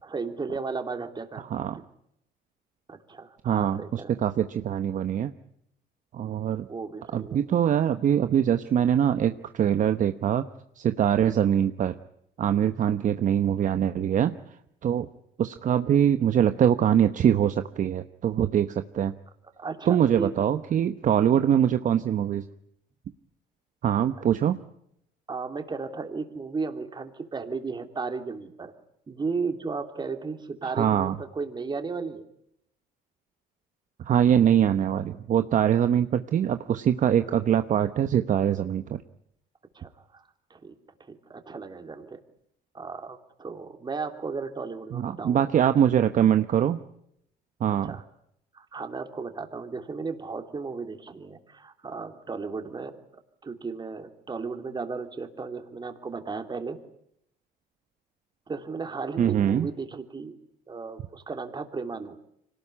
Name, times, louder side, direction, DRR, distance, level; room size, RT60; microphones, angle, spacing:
voice 1, 0.0-1.5 1.7-1.8 2.9-4.1 6.7-7.4 19.6-20.3 25.3-28.7 29.1-32.2 39.7-40.2 40.5-40.8 41.1-42.2 42.7-45.5 47.8-48.0 48.5-53.0 53.4-56.8 58.5-60.3 60.7-62.2, right 4 dB, 25° right, 6 dB, 3.1 m, -35 dB
voice 2, 3.4-5.3 6.1-6.7 7.1-10.4 10.8-12.0 12.4-14.3 14.8-15.1 15.4-19.1 19.8-22.4 23.8-24.6 30.6-31.2 34.0-39.0 44.9-46.8 47.6-48.0 59.2-59.7, right 9 dB, 50° right, 10 dB, 1.0 m, -23 dB
25.5 x 18.5 x 9.9 m, 0.75 s
cardioid pair, 110°, 17 cm